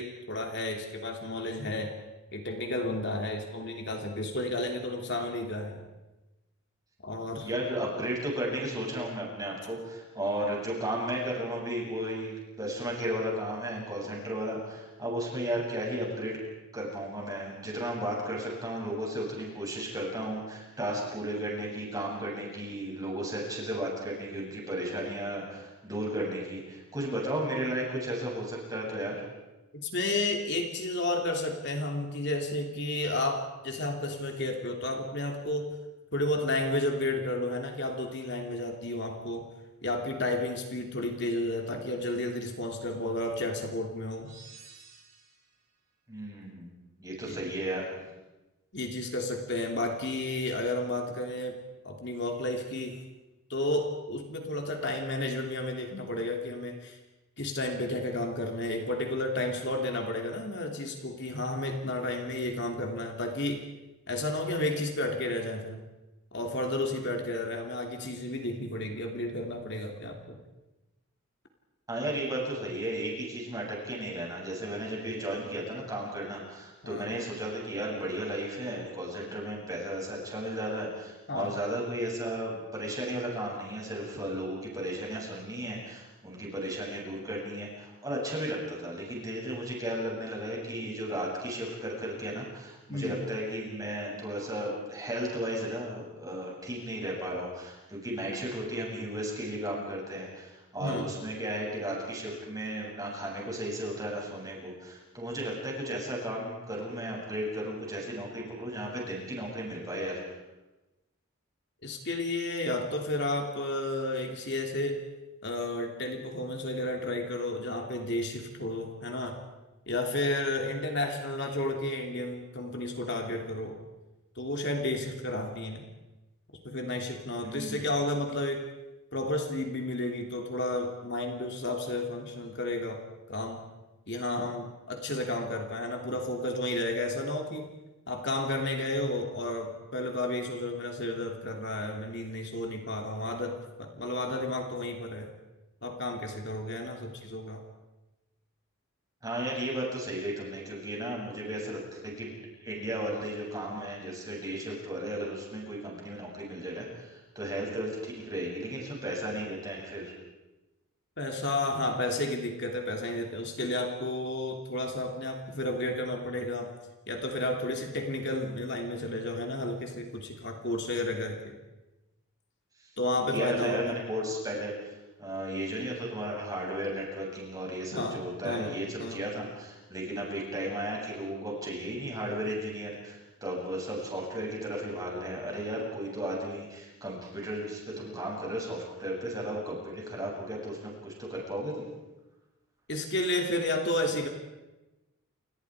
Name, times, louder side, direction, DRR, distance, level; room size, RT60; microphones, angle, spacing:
voice 1, 0.0-1.9 2.3-5.8 7.0-7.5 29.7-35.7 36.1-39.5 39.8-44.3 47.2-47.4 48.7-51.6 51.8-53.0 53.5-57.0 57.4-63.6 64.1-65.8 66.3-70.4 76.8-77.1 81.3-81.5 92.9-93.2 100.8-101.1 111.8-115.0 115.4-119.4 119.9-123.8 124.3-125.8 126.6-128.6 129.1-133.6 134.1-137.7 138.1-145.3 145.8-147.6 161.2-166.7 167.1-171.5 173.0-173.9 177.9-179.2 192.9-194.3, left 1 dB, 55° left, 3 dB, 3.1 m, -32 dB
voice 2, 7.4-16.4 16.7-29.2 46.1-46.7 47.0-47.9 71.9-110.2 127.4-127.9 149.2-152.3 152.6-160.1 173.3-191.9, right 1 dB, 15° right, -2 dB, 7.8 m, -34 dB
sound 1, 44.2-45.6, right 6 dB, 35° right, 5.6 m, -53 dB
29.5 x 28.0 x 5.0 m, 1.0 s
head